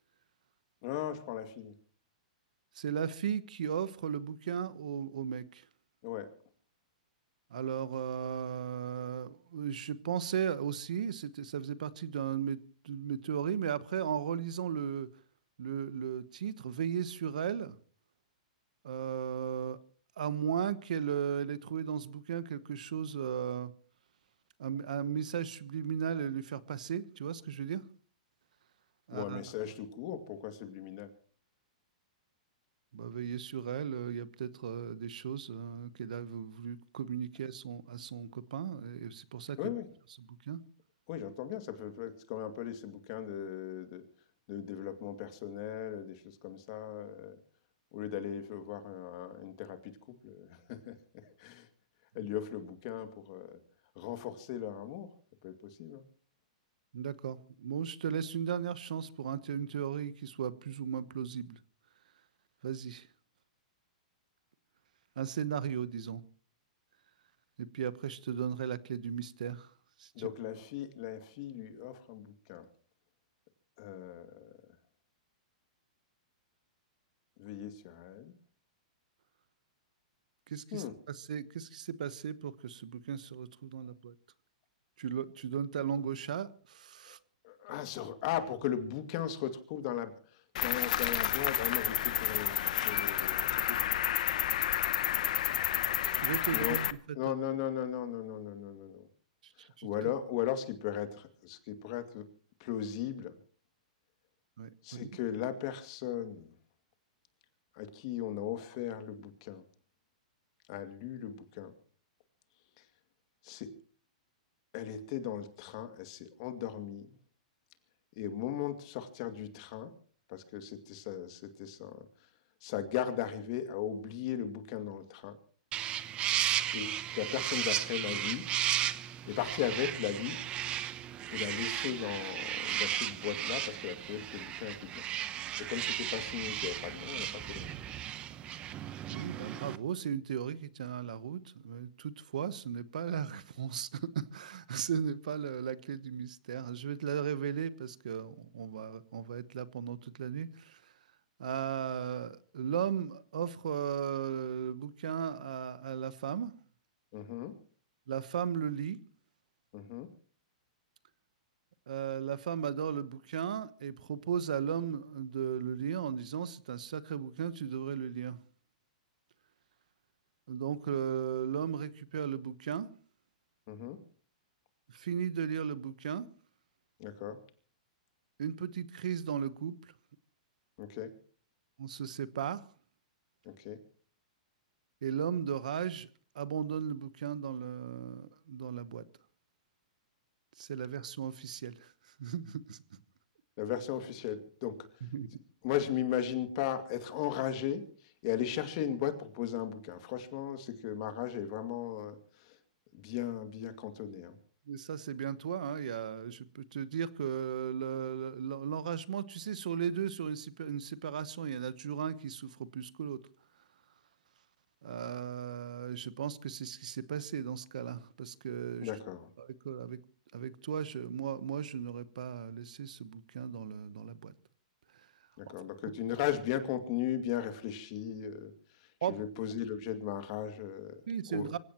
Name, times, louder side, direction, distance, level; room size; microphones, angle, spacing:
voice 1, 0.8-1.7 6.0-6.3 29.1-31.1 39.6-39.9 41.1-44.0 44.5-47.4 47.9-49.9 50.2-51.0 51.2-51.7 52.1-53.6 54.0-55.1 55.4-56.0 70.1-72.7 73.8-74.5 77.4-78.3 80.7-80.9 87.1-87.2 87.4-92.6 92.8-93.4 96.5-96.8 97.1-99.1 99.8-102.2 102.6-103.4 104.8-106.5 107.7-109.6 110.7-111.7 112.8-112.9 113.4-113.7 114.7-117.2 118.2-119.9 120.3-122.1 122.6-125.4 126.7-128.5 129.3-130.4 131.3-135.0 135.6-138.0 157.1-157.6 159.7-160.1 173.7-174.0 177.0-177.4 180.8-181.1 183.4-183.8 193.6-195.1 195.6-202.6 202.9-204.4 218.8-219.3 225.4-231.0 231.3-231.5, left 10 dB, 50° left, 2.3 m, -37 dB
voice 2, 2.8-5.6 7.5-12.6 12.8-15.1 15.6-17.8 18.8-19.8 20.2-23.7 24.6-27.8 29.1-29.4 32.9-39.6 40.2-40.6 56.9-61.6 62.6-63.1 65.2-66.2 67.6-69.7 70.0-70.1 80.5-84.1 85.0-87.2 96.1-96.9 99.6-99.9 104.6-105.1 139.1-150.8 151.4-156.5 158.1-159.0 161.9-168.4 170.5-172.9 174.9-176.3 178.4-179.9 181.8-182.6 185.0-186.1 186.3-189.0 190.6-191.9 192.2-192.8 195.1-195.3 204.7-213.2 214.8-218.9 219.4-220.0 220.3-224.3 229.0-229.2 231.1-231.6, right 8 dB, 80° right, 1.1 m, -36 dB
Cricket, 90.6-96.9, left 12 dB, 65° left, 0.9 m, -30 dB
cockatoos flying, 125.7-139.8, right 12 dB, 25° right, 0.8 m, -35 dB
25.0 x 16.5 x 3.0 m
hypercardioid pair, 145°, 4 cm